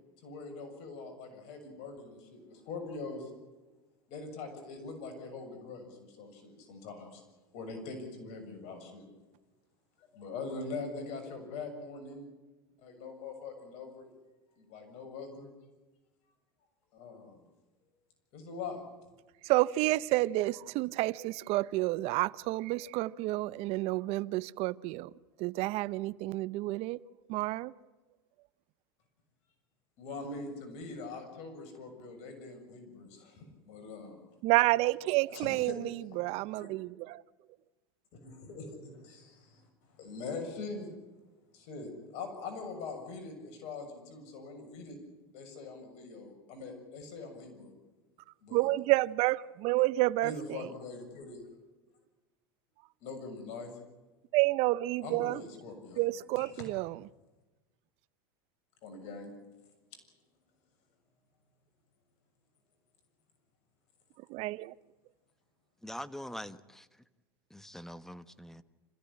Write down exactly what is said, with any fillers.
to where it don't feel like a heavy burden and shit. The Scorpios, they the type that it look like they hold a grudge or some shit sometimes, or they thinking too heavy about shit. But other than that, they got your back more than like no motherfucking over, like no other. Um, it's a lot. Sophia said there's two types of Scorpios, the October Scorpio and the November Scorpio. Does that have anything to do with it, Marv? Well, I mean, to me, the October Scorpio, they damn Libras. But, uh, nah, they can't claim Libra. I'm a Libra. Man, shit, shit. I, I know about Vedic astrology too. So in the Vedic, they say I'm a Leo. I mean, they say I'm Libra. When was your birth? When was your birthday? Way to put it. November ninth. You ain't no Libra. I'm a Scorpio. You're a Scorpio. On the gang. Right. Y'all doing like, this is November twentieth.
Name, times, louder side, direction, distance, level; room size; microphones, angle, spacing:
voice 1, 0.2-3.3 4.1-7.2 7.5-9.0 10.0-12.3 12.8-14.1 14.6-15.5 16.9-17.4 18.3-18.8 30.0-34.2 35.3-35.8 36.6-36.7 38.2-40.9 41.5-45.0 45.3-47.7 48.4-48.7 50.2-51.4 53.0-53.7 55.0-56.0 56.3-56.7 58.8-59.3, left 3 dB, 55° left, 6.8 m, -43 dB
voice 2, 19.4-25.1 25.4-27.0 27.3-27.7 34.4-37.2 48.5-50.7 54.3-55.4 56.0-57.1 64.3-64.7, right 19 dB, 55° right, 0.7 m, -29 dB
voice 3, 65.8-67.0 67.5-68.6, equal, 5° left, 1.2 m, -44 dB
26.5 x 16.0 x 10.0 m
hypercardioid pair, 100°, 13 cm